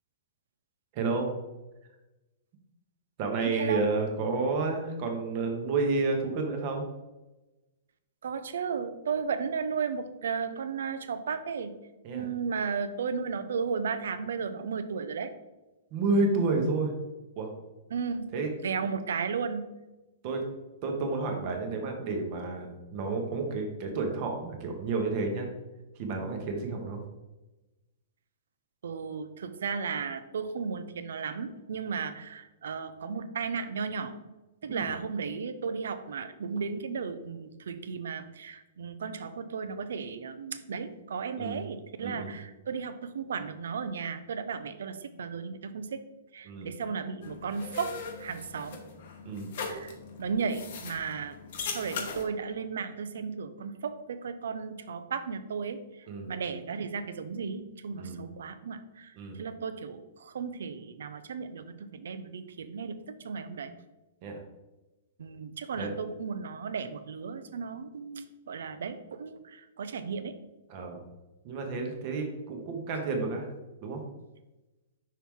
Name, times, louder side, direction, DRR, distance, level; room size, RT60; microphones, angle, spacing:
voice 1, 0.9-1.3 3.2-6.8 12.0-12.3 15.9-16.9 17.4-17.5 18.3-18.5 20.2-20.4 20.8-25.5 26.0-27.0 34.7-34.9 41.4-41.6 42.0-42.3 46.4-46.7 49.2-49.5 56.1-56.3 58.0-58.2 59.2-59.4 64.2-64.4 65.8-65.9 70.7-71.0 71.4-73.5 73.8-74.0, right 3 dB, 30° right, 3 dB, 1.0 m, -30 dB
voice 2, 3.4-3.8 8.2-11.7 12.1-15.3 17.9-18.4 18.6-19.6 28.8-34.1 34.6-46.0 46.3-47.9 48.2-48.8 49.6-51.4 51.7-63.0 63.2-63.7 65.2-70.3, right 5 dB, 80° right, 10 dB, 0.6 m, -35 dB
sound 1, 47.2-52.2, left 5 dB, 45° left, 0.9 m, -40 dB
5.7 x 4.6 x 3.6 m, 1.1 s
hypercardioid pair, 175°, 0 cm